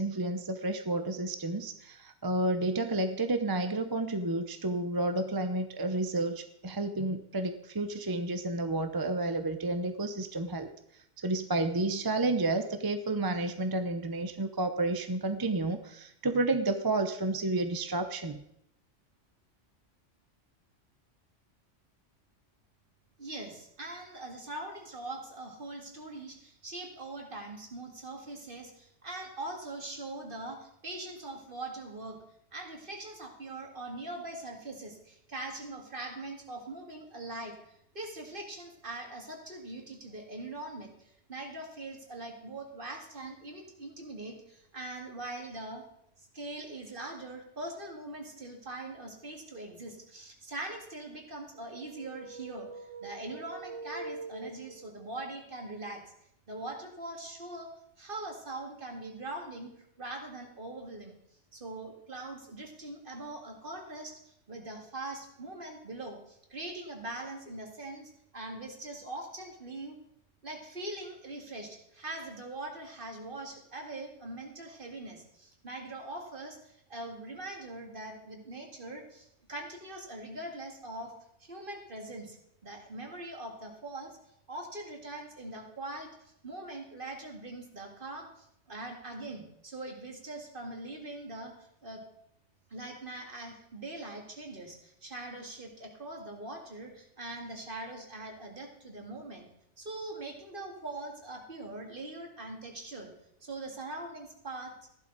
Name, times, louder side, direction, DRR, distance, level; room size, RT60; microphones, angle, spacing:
voice 1, 0.0-10.7 11.2-18.4, right 2 dB, 25° right, 7 dB, 0.6 m, -31 dB
voice 2, 23.2-32.2 32.5-45.8 46.2-56.0 56.5-57.7 58.0-61.2 61.5-64.2 64.5-70.0 70.4-81.1 81.4-82.4 82.6-84.2 84.5-91.5 91.8-92.1 92.7-99.5 99.8-103.1 103.4-104.7, right 2 dB, 45° right, 2 dB, 2.3 m, -42 dB
sound 1, 51.6-55.2, right 3 dB, 85° right, 1.4 m, -44 dB
14.5 x 11.5 x 4.0 m, 0.75 s
omnidirectional pair, 1.2 m